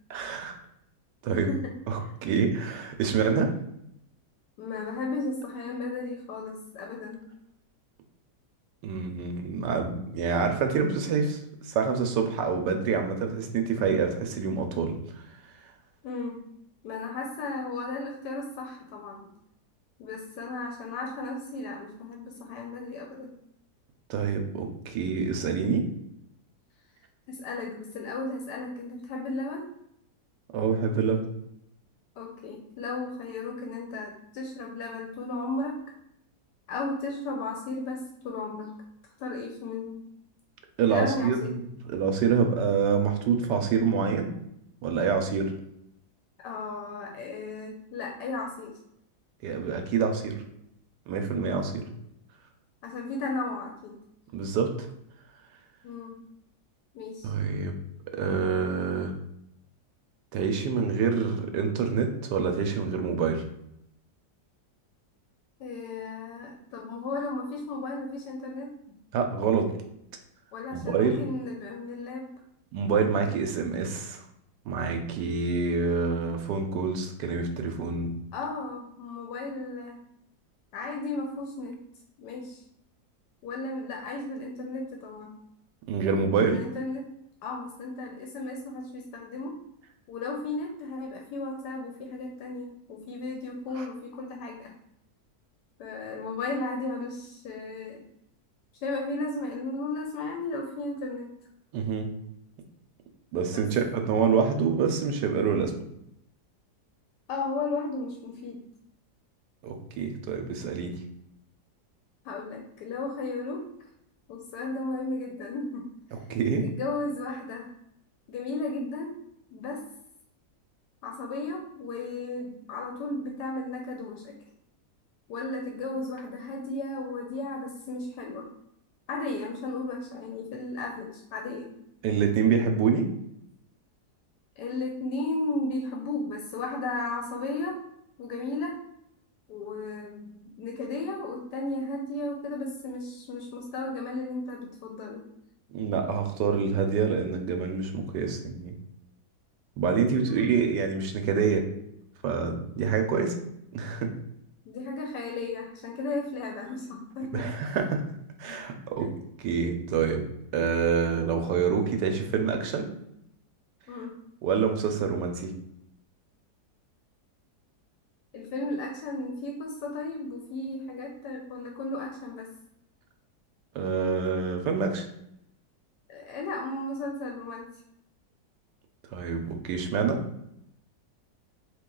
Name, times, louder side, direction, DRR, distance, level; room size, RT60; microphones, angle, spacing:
voice 1, 0.1-0.5 1.2-1.5 1.9-3.5 8.8-11.4 11.7-15.0 24.1-25.9 30.5-31.2 40.8-44.3 44.8-45.5 49.4-50.4 51.1-51.8 54.3-54.9 57.2-57.7 58.1-59.1 60.3-63.4 69.1-69.7 70.7-71.2 72.7-74.2 74.7-78.1 85.9-86.6 93.7-93.8 101.7-102.1 103.3-105.7 109.6-110.9 116.3-116.6 132.0-133.1 145.7-148.7 149.8-151.7 152.2-153.4 153.7-154.1 157.3-158.0 158.4-159.1 159.4-160.2 160.5-162.9 164.4-165.5 173.7-175.1 179.1-180.2, right 6 dB, 90° right, 5 dB, 1.2 m, -26 dB
voice 2, 1.3-2.1 3.1-3.2 4.6-7.3 16.0-16.4 16.8-19.2 20.0-23.3 27.3-29.7 32.2-35.8 36.7-38.7 39.2-40.0 40.9-41.6 46.4-48.7 51.4-51.6 52.8-53.9 55.8-56.2 56.9-57.3 65.6-68.7 70.5-72.3 73.1-73.3 78.3-80.0 80.7-81.8 82.2-82.6 83.4-85.3 86.4-87.0 87.4-89.5 90.1-94.7 95.8-98.0 98.8-101.3 103.5-103.7 107.3-108.6 112.2-113.6 114.3-115.9 116.1-116.3 116.6-117.7 118.3-119.1 119.5-119.8 121.0-124.3 125.3-128.5 129.1-131.7 134.6-137.8 138.2-138.8 139.5-145.2 149.9-150.6 154.7-157.8 158.5-158.6 159.0-159.1 163.9-164.2 168.3-172.5 176.1-177.7, left 2 dB, 85° left, 1 dB, 1.2 m, -35 dB
3.0 x 3.0 x 3.7 m, 0.76 s
omnidirectional pair, 1.8 m